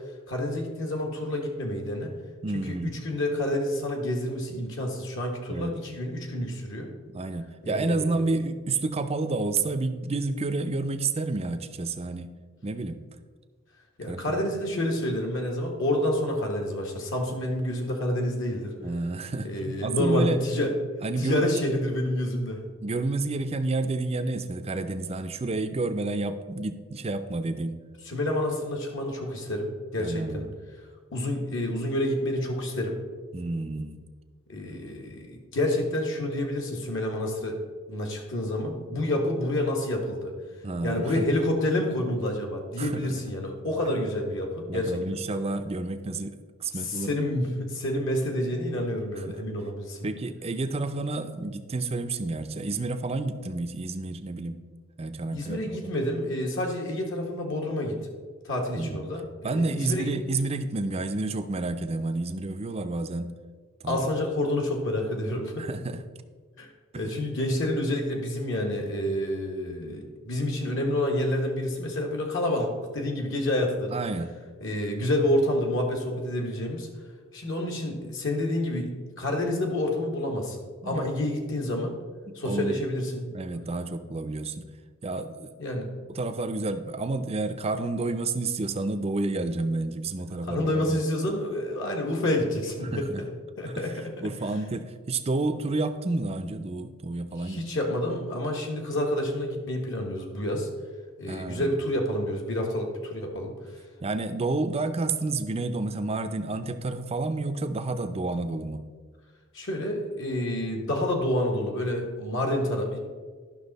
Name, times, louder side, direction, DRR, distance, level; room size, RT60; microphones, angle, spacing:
voice 1, 0.3-2.1 2.5-6.9 7.6-8.2 14.0-18.7 19.4-20.7 21.2-22.7 28.0-30.4 31.1-33.0 34.5-37.6 37.9-40.4 40.8-45.0 46.7-50.0 55.3-58.0 58.4-60.1 63.9-65.7 66.6-66.7 67.0-73.9 74.6-76.9 77.3-78.9 79.2-82.0 82.3-83.3 85.6-85.9 90.5-93.1 93.6-94.3 97.4-100.7 101.2-103.5 109.5-113.0, left 1 dB, 60° left, 1 dB, 1.4 m, -28 dB
voice 2, 2.4-3.0 5.5-5.7 7.1-12.3 12.6-13.0 14.1-14.4 18.8-20.5 21.0-21.5 22.8-27.8 30.0-30.6 33.3-34.0 40.6-41.3 42.8-43.1 44.7-47.1 49.3-49.4 50.0-54.6 55.0-55.9 58.8-59.0 59.4-63.3 63.8-64.0 65.6-66.0 66.9-67.1 73.9-74.3 80.8-81.0 82.4-82.8 83.3-84.6 85.0-85.5 86.1-91.0 92.9-93.2 93.6-93.8 94.2-97.6 101.3-101.7 104.0-108.9, right 2 dB, 30° right, 9 dB, 0.5 m, -30 dB
11.5 x 6.0 x 4.1 m, 1.5 s
head